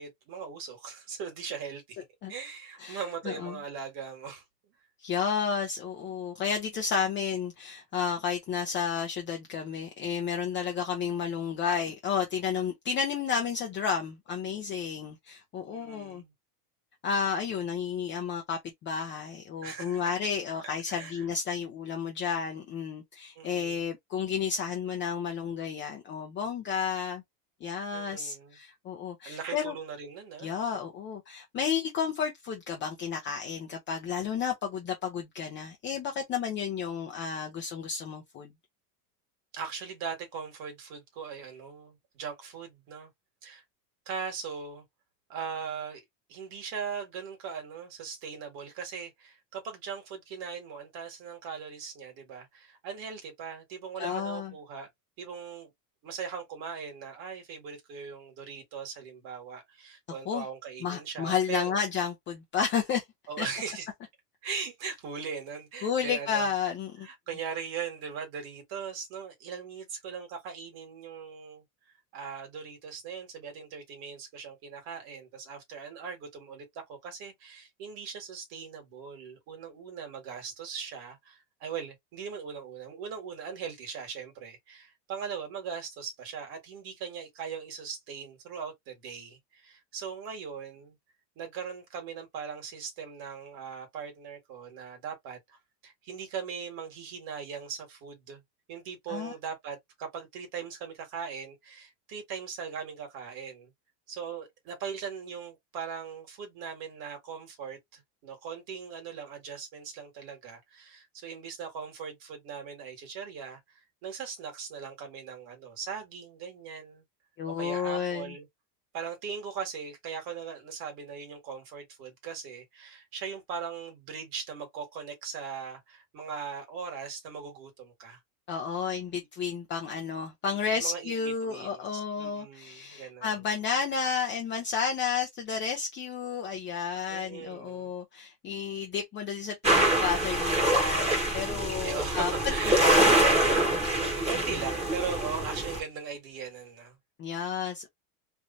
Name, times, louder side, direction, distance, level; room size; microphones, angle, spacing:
voice 1, 0.0-4.4 15.7-16.3 19.6-20.1 20.9-21.3 23.3-23.8 27.9-28.6 29.2-30.8 39.5-43.1 43.4-43.6 44.0-44.8 45.3-46.0 46.3-54.9 55.2-55.7 56.0-61.8 63.3-63.9 64.4-66.5 67.0-71.6 72.1-90.9 91.3-95.6 95.8-98.4 98.7-103.7 104.1-117.0 117.6-118.5 118.9-128.2 130.5-133.4 137.1-137.9 141.8-142.9 143.4-143.6 143.8-147.0, right 6 dB, 50° right, 1.8 m, -39 dB
voice 2, 3.2-3.6 5.0-16.2 17.0-27.2 27.6-29.8 30.4-38.5 54.0-54.5 60.3-60.5 60.8-63.0 63.4-63.5 65.8-67.1 99.1-99.3 117.4-118.3 128.5-143.8 147.2-147.9, left 6 dB, 25° left, 0.5 m, -32 dB
sound 1, 139.6-145.8, right 1 dB, 15° right, 1.1 m, -25 dB
3.2 x 2.6 x 2.5 m
supercardioid pair, 135°, 47 cm